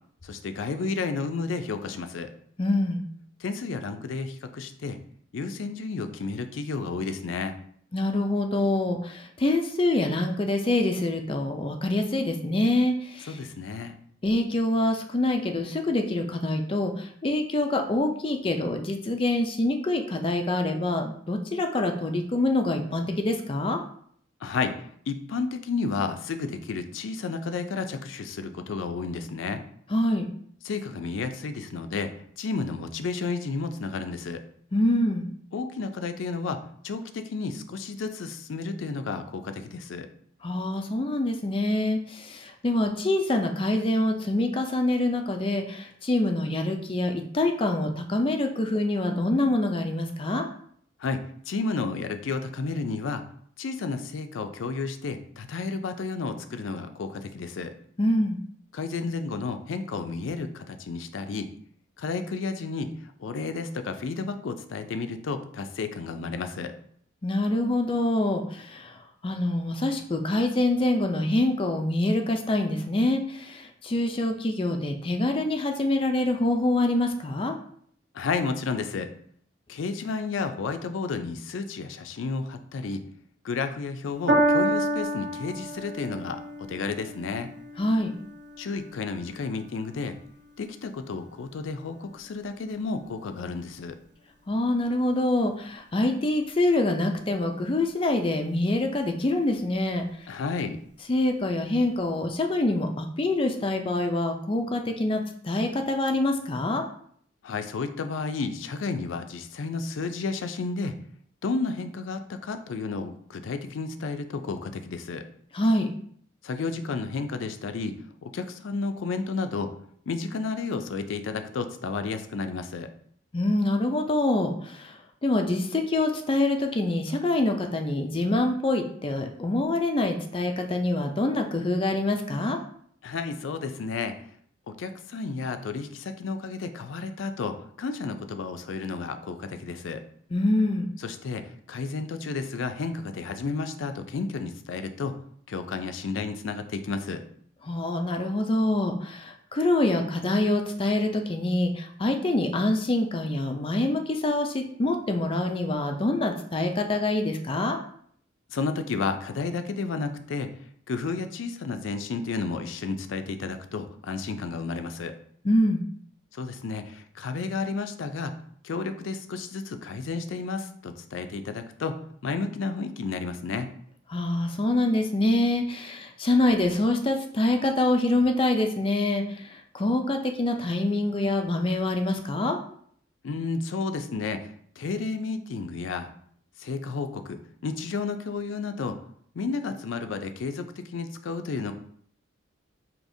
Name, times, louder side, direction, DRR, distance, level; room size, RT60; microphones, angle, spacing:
voice 1, 0.2-2.3 3.4-5.0 5.3-7.5 13.3-13.9 24.4-24.8 25.1-29.6 30.6-34.4 35.5-36.6 36.8-40.1 51.0-53.2 53.6-57.7 58.7-61.5 62.0-62.9 63.2-66.7 78.1-79.1 79.7-83.0 83.4-86.4 86.7-87.5 88.6-90.2 90.6-93.9 100.3-100.8 107.4-110.9 111.4-115.2 116.4-119.7 120.1-122.9 133.0-134.1 134.8-140.0 141.0-141.4 141.7-145.2 145.5-147.2 158.5-160.5 160.9-165.1 166.3-168.3 168.6-173.7 183.2-184.5 184.8-186.1 186.6-189.0 189.4-191.7, left 4 dB, 90° left, 8 dB, 0.4 m, -32 dB
voice 2, 2.6-3.0 7.9-13.4 14.2-23.8 29.9-30.3 34.7-35.3 40.4-50.4 58.0-58.4 67.2-77.5 87.8-88.1 94.5-100.1 101.1-106.8 115.5-115.9 123.3-132.6 140.3-140.9 147.7-157.8 165.4-165.8 174.1-182.6, left 1 dB, 30° left, 5 dB, 0.4 m, -25 dB
Piano, 84.3-90.9 91.7-91.8, right 1 dB, 60° right, 1.2 m, -30 dB
4.8 x 2.8 x 2.6 m, 0.62 s
head